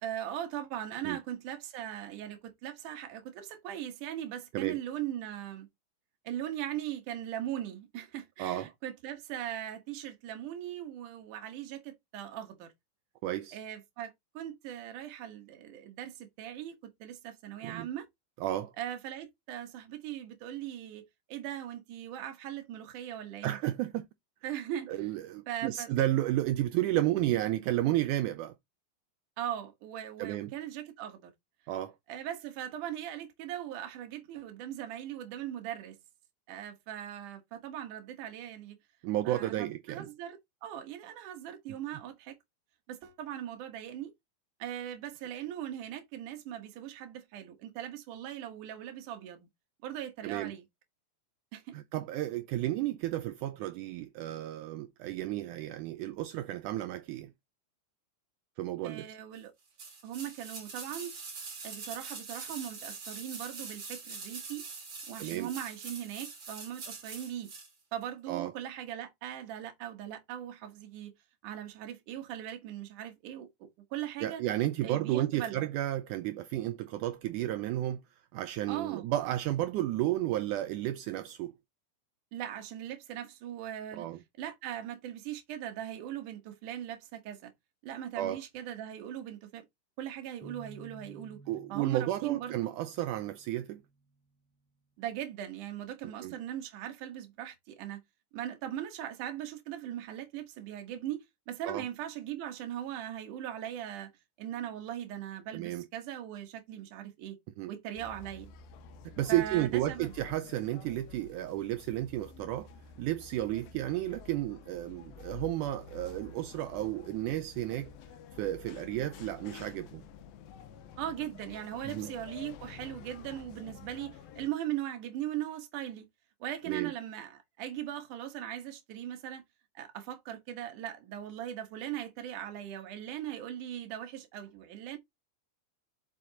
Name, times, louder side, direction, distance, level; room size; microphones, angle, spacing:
voice 1, 0.0-5.7 6.2-12.7 13.5-18.1 18.8-23.6 24.4-24.9 25.5-25.9 29.4-31.3 32.1-36.0 36.5-38.8 39.2-42.4 42.9-44.1 44.6-49.5 49.8-50.6 51.5-51.7 58.8-59.5 60.0-61.1 61.6-64.6 65.1-67.5 67.9-71.1 71.4-74.4 74.8-75.7 78.7-79.1 82.3-84.1 84.4-87.5 87.8-89.6 90.0-91.4 91.7-92.7 95.0-98.0 98.3-104.1 104.4-107.4 107.7-108.5 109.3-110.1 121.0-126.1 126.4-129.4 129.7-135.0, right 11 dB, 65° right, 2.6 m, -39 dB
voice 2, 8.4-8.7 13.2-13.6 17.6-17.9 18.4-18.7 23.4-24.1 24.9-28.6 30.2-30.5 31.7-32.0 39.0-40.1 50.2-50.5 51.7-57.3 58.6-59.1 65.2-65.5 68.3-68.5 74.2-78.0 78.3-81.5 84.0-84.2 88.2-88.4 91.5-93.8 96.2-96.3 101.7-101.8 105.5-105.9 107.6-107.7 109.0-112.7 113.0-117.9 118.3-120.0 121.9-122.1 126.6-126.9, right 14 dB, 85° right, 1.7 m, -32 dB
sound 1, 59.8-67.7 68.0-68.1, right 4 dB, 40° right, 3.4 m, -44 dB
sound 2, 90.4-94.1, right 3 dB, 10° left, 0.9 m, -53 dB
sound 3, 108.0-124.5, left 6 dB, 90° left, 2.7 m, -50 dB
7.4 x 6.5 x 2.8 m
omnidirectional pair, 4.1 m